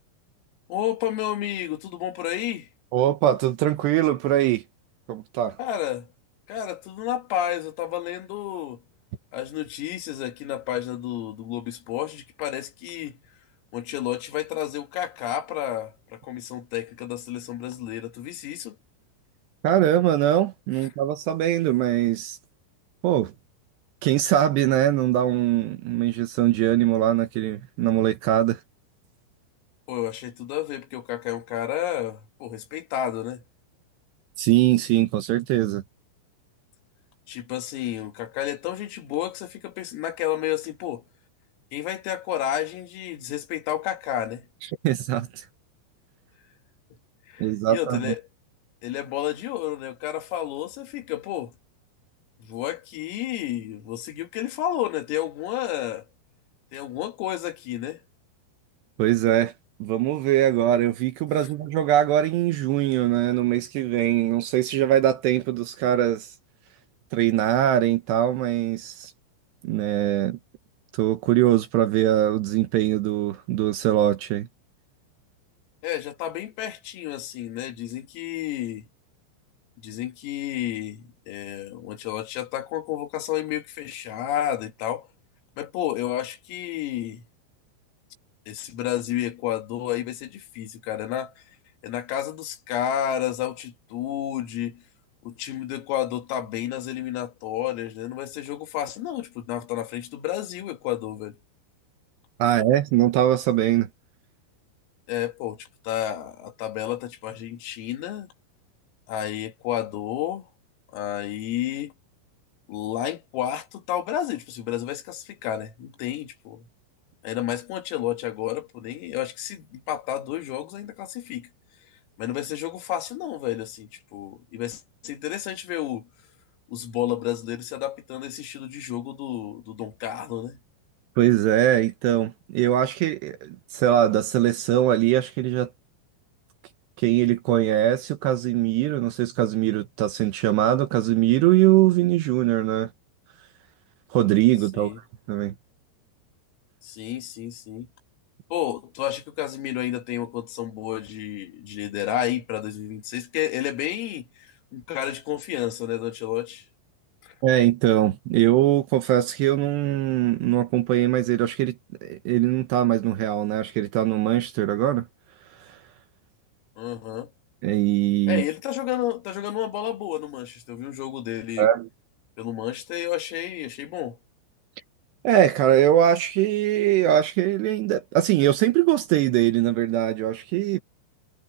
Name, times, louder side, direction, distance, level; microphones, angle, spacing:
voice 1, 0.7-2.7 5.6-6.1 6.5-8.8 9.3-13.2 13.7-18.8 29.9-33.4 37.3-41.0 41.7-44.5 47.3-48.2 48.8-51.5 52.4-56.1 56.7-58.0 75.8-78.9 79.8-85.1 85.6-87.2 88.5-91.4 91.8-94.8 95.2-101.4 105.1-108.3 109.1-110.5 110.9-111.9 112.7-116.7 117.2-121.5 122.2-126.1 126.7-130.6 144.7-145.0 146.8-147.9 148.5-156.7 157.2-157.3 166.8-167.3 168.3-171.7 172.4-174.2, left 12 dB, 90° left, 4.8 m, -31 dB
voice 2, 2.9-4.6 5.1-5.6 19.6-22.4 23.0-23.3 24.0-28.6 34.4-35.8 44.8-45.4 47.4-48.1 59.0-59.5 59.8-66.3 67.1-69.1 69.6-70.4 70.9-74.5 102.4-103.9 131.2-135.7 137.0-142.9 144.1-144.9 145.3-145.5 157.4-161.8 162.0-165.1 165.7-165.8 167.6-168.4 171.6-171.9 175.2-180.8, right 13 dB, 75° right, 2.7 m, -22 dB
omnidirectional pair, 5.8 m